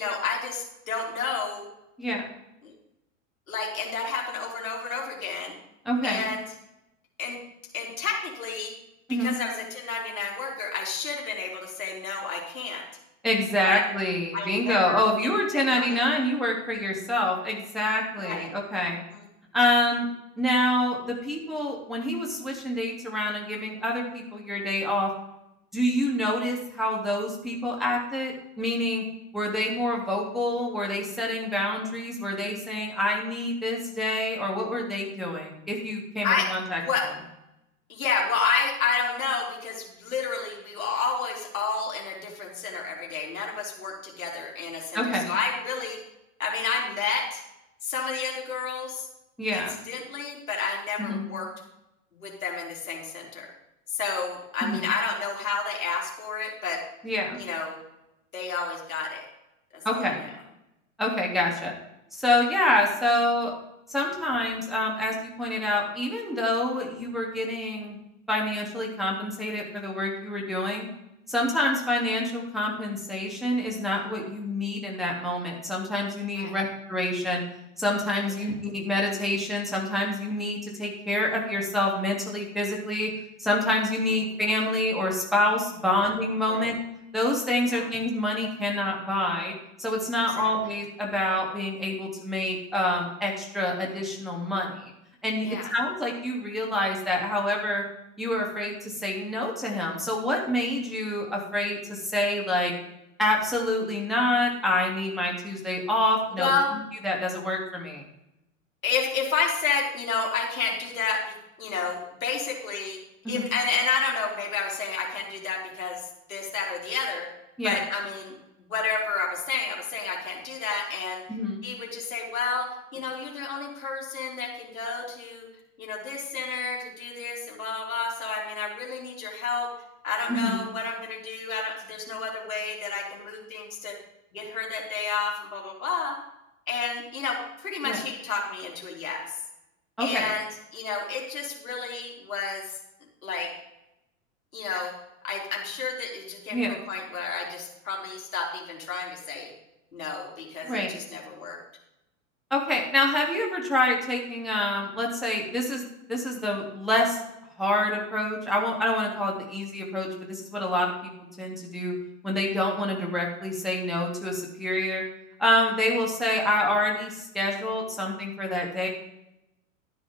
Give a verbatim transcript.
No, I just don't know. Yeah. Like, and that happened over and over and over again. Okay. And and and technically, because Mhm. I was a ten ninety-nine worker, I should have been able to say, no, I can't. But Exactly. I Bingo. never Oh, if you were ten ninety-nine, you work for yourself. Exactly. Right. Okay. Mm. Um, now the people when he was switching dates around and giving other people your day off, do you notice how those people acted? Meaning, were they more vocal? Were they setting boundaries? Were they saying, "I need this day," or what were they doing if you came in I contact with well, them? yeah, well, I I don't know because literally we were always all in a different center every day. None of us worked together in a center. So Okay. I really, I mean, I met some of the other girls Yeah. incidentally, but I never Mhm. worked with them in the same center. So, I mean, Mhm. I don't know how they asked for it, but Yeah. you know, they always got it. That's all I Okay. know. Okay, gotcha. So yeah, so sometimes, um, as you pointed out, even though you were getting financially compensated for the work you were doing, sometimes financial compensation is not what you need in that moment. Sometimes you need Right. restoration. Sometimes you Mhm. need meditation. Sometimes you need to take care of yourself mentally, physically. Sometimes you need Mhm. family or spouse bonding moment. Right. Those things are Yeah. things money cannot buy. So it's not always Exactly. about being able to make, um, extra additional money. And y it Yeah. sounds like you realize that, however, you were afraid to say no to him. So what made you afraid to say, like, "Absolutely not. I need my Tuesday off. No, Well, thank you. That doesn't work for me." if if I said, you know, I can't do that, be, you know, basically, if Mhm. and and I don't know, maybe I was saying I can't do that because this, that, or the other. Yeah. But I mean, whatever I was saying, I was saying I can't do that, and Mhm. he would just say, well, you know, you're the only person that can go to, you know, this center to do this and blah blah blah. So I mean, I really need your help. I don't Mhm. know what I'm gonna do. I don't. There's no other way that I can move things to get her that day off and blah blah blah. And, you know, pretty much Yeah. he talked me into a yes. Okay. And, you know, it just really was like, you know, I, I'm sure that it just came to Yeah. a point where I just probably stopped even trying to say no because it Right. just never worked. Okay. Now, have you ever tried taking, um, let's say this is this is the less hard approach. I won't I don't want to call it the easy approach, but this is what a lot of people tend to do when they don't want to directly say no to a superior. Um, they will say, I already scheduled something for that day.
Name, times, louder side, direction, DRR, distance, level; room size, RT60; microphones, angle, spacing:
voice 1, 0.0-1.7 2.6-2.7 3.5-5.5 6.0-6.4 7.2-7.4 7.7-8.7 9.2-12.8 13.6-13.8 14.3-15.3 15.5-16.0 18.2-18.5 36.2-36.5 36.8-37.1 37.9-46.0 46.4-47.4 47.8-49.1 49.5-51.5 52.1-53.5 53.9-56.8 57.4-57.8 58.3-59.3 59.9-60.1 76.4-76.6 86.5-86.6 87.7-87.9 90.4-90.5 95.4-95.7 106.4-106.8 108.8-113.0 113.3-116.0 116.3-117.3 117.6-118.3 118.7-121.2 121.6-125.5 125.8-129.7 130.0-134.0 134.3-136.2 136.7-139.3 140.0-140.4 140.7-142.6 143.2-143.5 144.5-144.9 145.2-149.5 149.9-151.6, left 5 dB, 85° left, -1 dB, 3.7 m, -30 dB
voice 2, 5.8-6.3 9.1-9.3 13.2-19.0 19.5-20.1 20.4-25.1 25.7-29.0 29.3-36.8 44.9-45.4 49.4-49.7 51.0-51.3 54.6-54.8 57.0-57.4 59.8-60.2 61.0-61.7 62.1-63.5 63.9-68.0 68.3-70.9 71.3-77.4 77.8-83.1 83.4-86.7 87.1-89.5 89.8-94.9 95.2-97.8 98.2-102.7 103.2-106.5 107.0-108.0 113.2-113.5 117.6-117.8 121.3-121.6 130.3-130.6 137.8-138.0 140.0-140.3 146.5-146.7 150.6-151.0 152.5-157.2 157.6-161.1 161.4-161.9 162.2-165.0 165.4-168.9, left 1 dB, ahead, -4 dB, 3.1 m, -27 dB
13.5 x 10.0 x 3.8 m, 0.87 s
hypercardioid pair, 110°, 40 cm